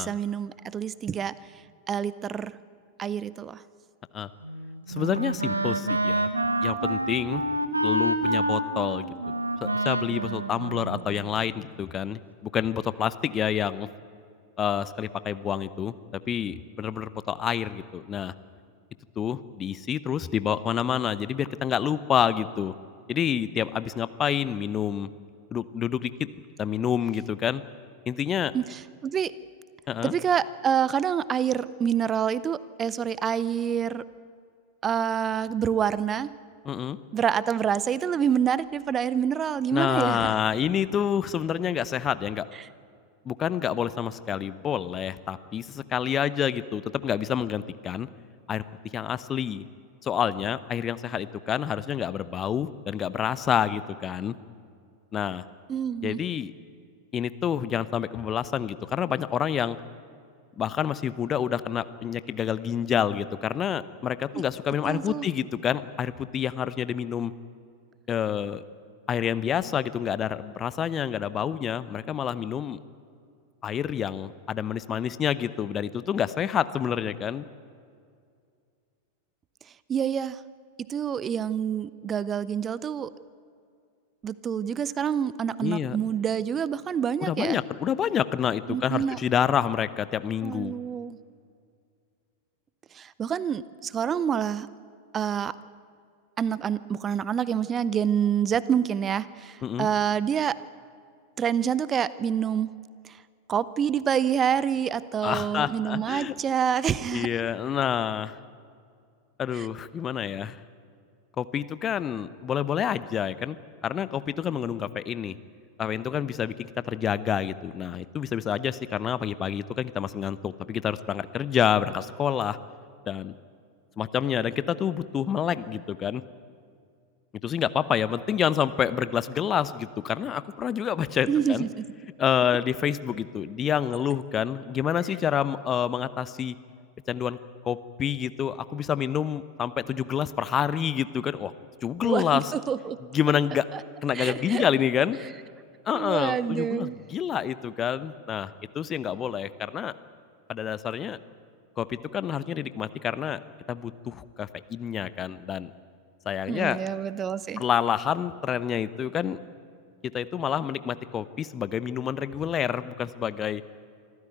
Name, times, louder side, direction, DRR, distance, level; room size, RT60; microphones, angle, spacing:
voice 1, 0.0-1.6 1.9-2.5 3.0-3.6 28.5-29.3 30.0-34.0 34.8-36.3 37.1-40.3 42.6-42.7 55.7-56.2 64.9-65.3 79.9-80.4 80.9-83.1 84.2-87.6 88.7-89.2 90.4-91.2 92.9-94.7 95.1-95.5 96.4-100.6 101.4-102.7 103.0-103.2 103.5-107.3 109.5-109.7 131.3-131.9 142.0-143.0 143.7-143.8 144.1-144.7 145.9-147.0 156.5-157.6, right 8 dB, 25° right, 18 dB, 0.6 m, -27 dB
Wind instrument woodwind instrument, 4.4-11.6, right 1 dB, 80° right, 1.3 m, -28 dB
voice 2, 4.9-6.3 6.6-7.4 7.8-9.1 9.6-13.9 14.6-15.9 16.3-18.3 19.2-22.7 23.1-25.1 25.5-26.3 26.6-27.6 28.1-28.5 29.9-30.1 36.7-37.0 39.7-42.5 43.2-48.1 48.5-48.6 48.9-49.6 50.0-54.3 55.1-55.4 56.0-56.5 57.1-59.8 60.6-67.3 68.1-68.6 69.1-72.8 73.6-77.5 85.6-86.0 87.2-90.7 99.6-99.9 105.2-106.3 107.1-108.4 109.4-110.6 111.4-113.6 113.8-115.3 115.8-122.6 123.1-123.4 124.0-126.2 127.4-131.7 132.2-136.5 137.1-137.4 137.6-141.5 141.8-142.5 143.1-143.7 144.0-145.3 145.9-149.9 150.5-151.2 151.8-153.4 153.7-155.7 156.3-156.8 157.6-159.4 160.1-163.6, left 9 dB, 25° left, 15 dB, 0.8 m, -28 dB
25.5 x 14.5 x 9.3 m, 2.3 s
figure-of-eight pair, 90°, 0 cm